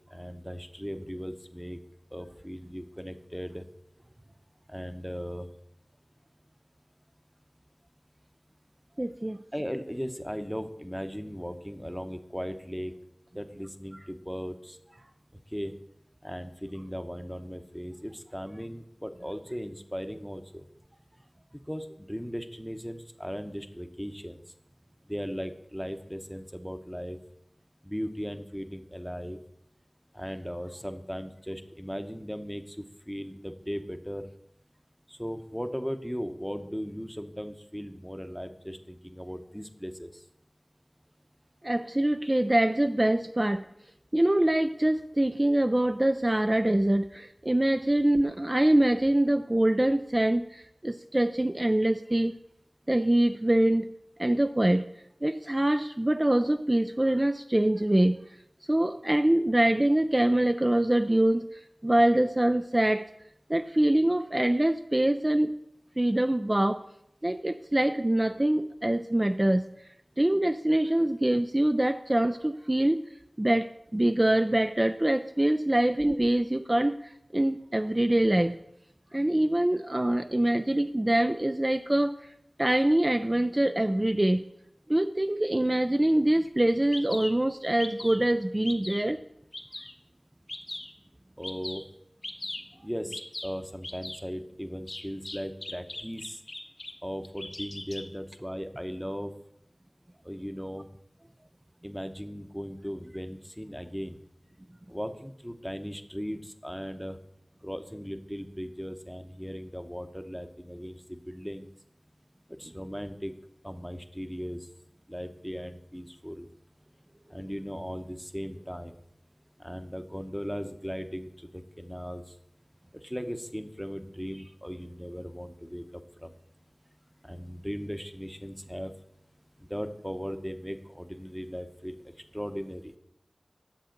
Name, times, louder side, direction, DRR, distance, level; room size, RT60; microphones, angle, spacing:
voice 1, 0.1-1.8 2.1-3.6 4.7-5.5 9.5-12.9 13.3-14.8 15.5-15.7 16.2-20.7 21.7-24.4 25.1-27.2 27.8-29.4 30.1-34.3 35.1-40.2 91.4-91.8 92.8-96.4 97.0-99.3 100.2-100.9 101.8-104.2 104.9-107.2 107.6-111.7 112.5-113.3 113.6-114.7 115.1-116.5 117.3-119.0 119.6-122.3 123.0-126.3 127.2-128.9 129.6-132.9, equal, ahead, 8 dB, 0.8 m, -37 dB
voice 2, 9.0-9.4 41.6-43.7 44.1-52.4 52.9-53.9 54.2-54.9 55.2-58.2 58.7-63.1 63.5-65.6 66.0-66.8 67.2-69.7 70.2-73.0 73.4-78.6 79.1-82.1 82.6-84.4 84.9-89.2, right 1 dB, 30° right, 8 dB, 0.4 m, -24 dB
Bird vocalization bird call bird song, 86.5-86.6 86.9-87.3 87.8-88.2 88.6-89.0 89.5-89.9 90.5-90.9 91.4-91.8 92.2-92.6 93.1-93.5 93.8-94.2 94.9-96.9 97.2-98.0, left 1 dB, 55° left, 0.9 m, -38 dB
10.5 x 7.0 x 5.1 m, 0.78 s
wide cardioid pair, 45°, 0 cm